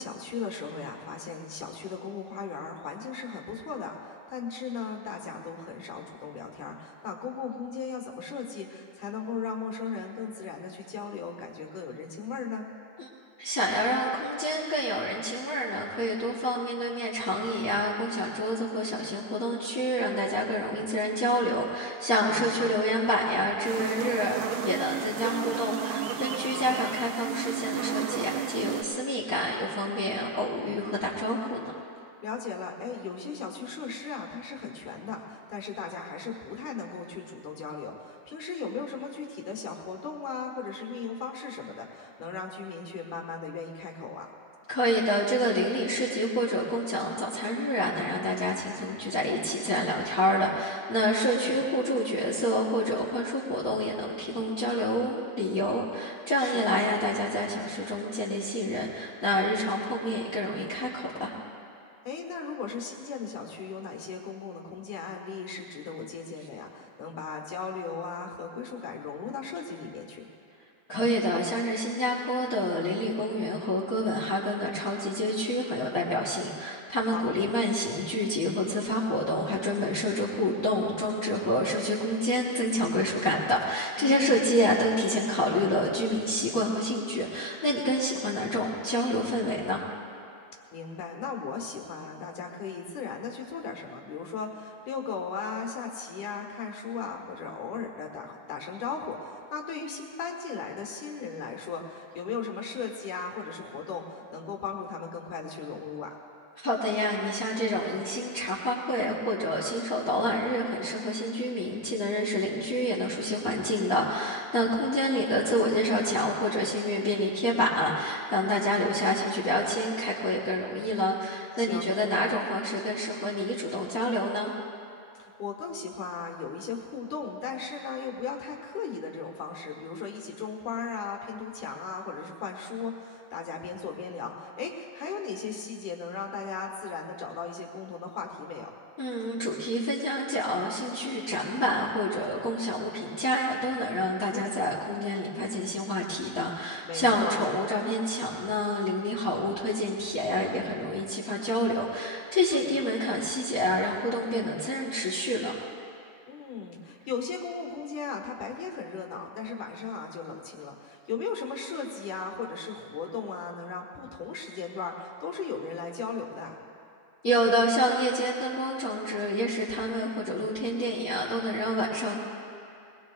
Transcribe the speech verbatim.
小区的时候呀，发现小区的公共花园环境是很不错的，但是呢，大家都很少主动聊天。那公共空间要怎么设计，才能够让陌生人更自然的去交流，感觉更有人情味儿呢？想要让空间更有人情味儿呢，可以多放面对面长椅呀、共享桌子和小型活动区，让大家更容易自然交流。像社区留言板呀、志愿日也能增加互动。分区加上开放视线的设计啊，既有私密感，又方便偶遇和打招呼呢。了解了，哎，有些小区设施啊，它是很全的，但是大家还是不太能够去主动交流。平时有没有什么具体的小活动啊，或者是运营方式什么的，能让居民去慢慢的愿意开口啊？可以的，这个邻里市集或者共享早餐日啊，能让大家轻松聚在一起，自然聊天的。那社区互助角色或者换书活动也能提供交流理由，这样一来呀，大家在小事中建立信任，那日常碰面也更容易开口吧。哎，那如果是新建的小区，有哪些公共的空间案例是值得我借鉴的呀？能把交流啊和归属感融入到设计里面去？可以的，像是新加坡的邻里公园和哥本哈根的超级街区很有代表性。他们鼓励慢行、聚集和自发活动，还专门设置互动装置和社区空间，增强归属感的。这些设计啊，都提前考虑了居民习惯和兴趣。那你更喜欢哪种交流氛围呢？明白，那我喜欢啊，大家可以自然的去做点什么，比如说遛狗啊、下棋啊、看书啊，或者偶尔的打打声招呼。那对于新搬进来的新人来说，有没有什么设计啊，或者是活动，能够帮助他们更快的去融入啊？好的呀，你像这种迎新茶话会或者新手导览日，很适合新居民，既能认识邻居，也能熟悉环境的。那空间里的自我介绍墙或者心愿便利贴板，让大家留下情绪标签，开口也更容易了。那你觉得哪种方式更适合你主动交流呢？我更喜欢啊有一些互动，但是呢又不要太刻意的这种方式，比如说一起种花啊、拼图墙啊，或者是换书，大家边做边聊。哎，还有哪些细节能让大家自然的找到一些共同的话题没有？嗯，主题分享角、兴趣展板或者共享物品架呀，都能让大家在空间里发现新话题的。像宠物照片墙呢、邻里好物推荐帖呀，也很容易激发交流。这些低门槛细节啊，让互动变得自然持续了。嗯，有些公共空间啊，它白天很热闹，但是晚上啊就冷清了。有没有什么设计啊，或者是活动啊，能让不同时间段都是有人来交流的？有的像夜间灯光装置、夜视摊位或者露天电影啊，都能让晚上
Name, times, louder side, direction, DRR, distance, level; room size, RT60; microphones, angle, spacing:
voice 1, 0.0-12.7 22.2-22.7 26.4-26.8 32.2-44.3 51.3-51.6 56.4-56.7 62.0-70.3 77.1-77.3 84.0-84.4 90.7-106.2 112.8-113.2 121.6-121.9 125.2-138.7 144.3-144.4 146.8-147.4 152.5-152.7 156.3-166.6, left 6 dB, 80° left, 2 dB, 2.9 m, -37 dB
voice 2, 13.4-31.7 44.7-61.3 70.9-89.8 106.6-124.5 139.0-155.5 167.2-172.2, left 1 dB, 55° left, -4 dB, 1.0 m, -28 dB
sound 1, 23.6-28.8, right 10 dB, 85° right, 2.2 m, -33 dB
23.0 x 19.0 x 2.4 m, 2.6 s
omnidirectional pair, 3.5 m